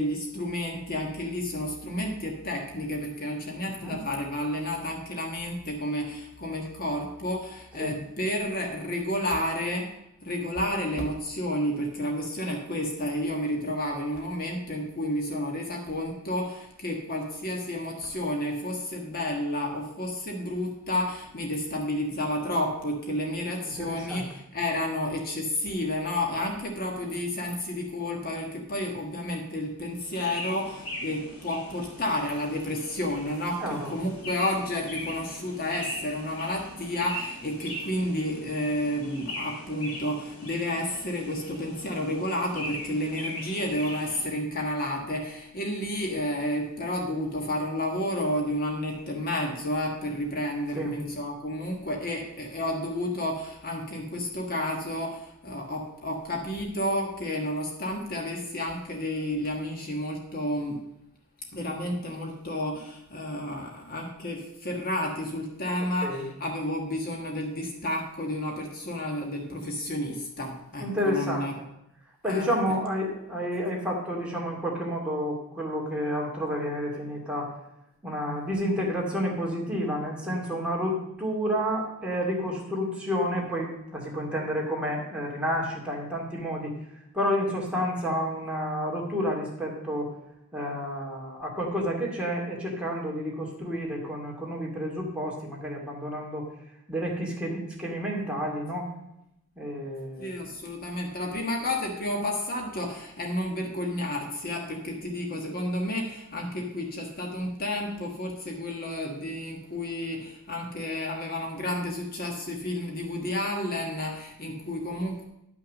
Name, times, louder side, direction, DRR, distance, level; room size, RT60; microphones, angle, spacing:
voice 1, 0.0-9.9 10.2-60.8 61.5-71.5 72.2-72.7 100.2-115.2, left 1 dB, 40° left, 1 dB, 1.4 m, -31 dB
voice 2, 23.7-24.3 33.6-33.9 50.7-50.9 65.8-66.3 70.8-71.5 72.2-77.5 78.0-86.7 87.1-90.1 90.5-96.5 96.9-98.9 99.6-100.3, equal, 5° right, -3 dB, 2.4 m, -30 dB
sound 1, 30.0-44.3, left 1 dB, 75° left, 4.2 m, -40 dB
11.0 x 5.9 x 6.4 m, 0.83 s
head